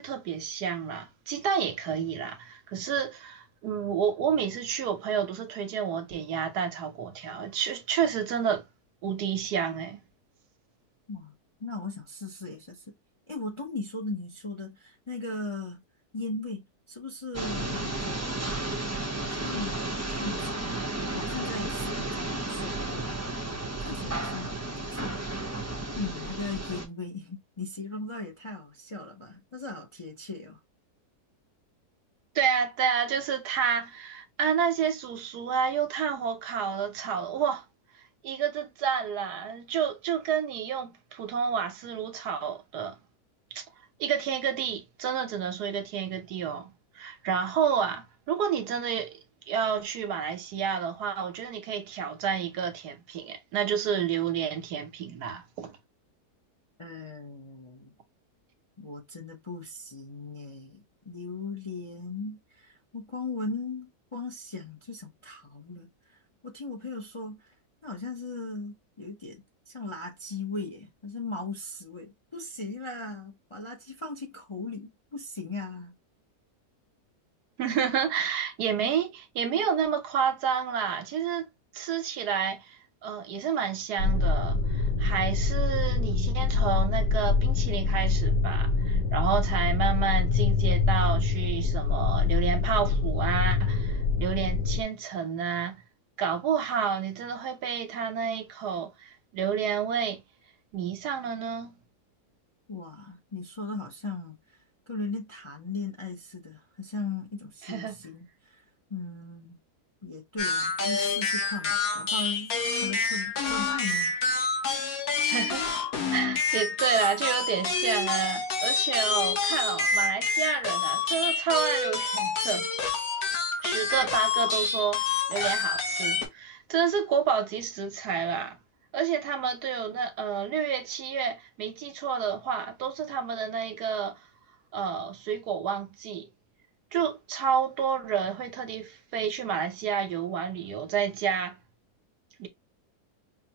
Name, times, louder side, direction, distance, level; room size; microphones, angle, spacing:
voice 1, 0.0-8.6 9.0-10.0 32.3-37.6 38.2-43.0 43.5-43.6 44.0-49.2 49.5-55.8 77.6-81.5 81.7-95.8 96.2-100.2 100.7-101.8 107.6-108.0 115.2-115.7 116.1-122.7 123.6-128.6 128.9-134.2 134.7-136.3 136.9-141.6 142.4-142.5, right 7 dB, 75° right, 1.3 m, -30 dB
voice 2, 11.1-12.8 13.3-15.8 16.1-18.8 19.3-19.8 20.1-20.7 21.1-23.2 23.8-25.3 25.6-30.6 56.8-57.9 58.8-67.5 67.8-75.9 102.7-104.6 104.9-108.6 108.9-109.6 110.0-114.2, left 3 dB, 35° left, 0.5 m, -38 dB
sound 1, 17.3-26.9, right 2 dB, 20° right, 0.5 m, -33 dB
sound 2, 84.0-94.8, left 4 dB, 90° left, 1.4 m, -25 dB
sound 3, 110.4-126.3, left 4 dB, 65° left, 1.4 m, -28 dB
5.8 x 2.1 x 2.9 m
omnidirectional pair, 1.7 m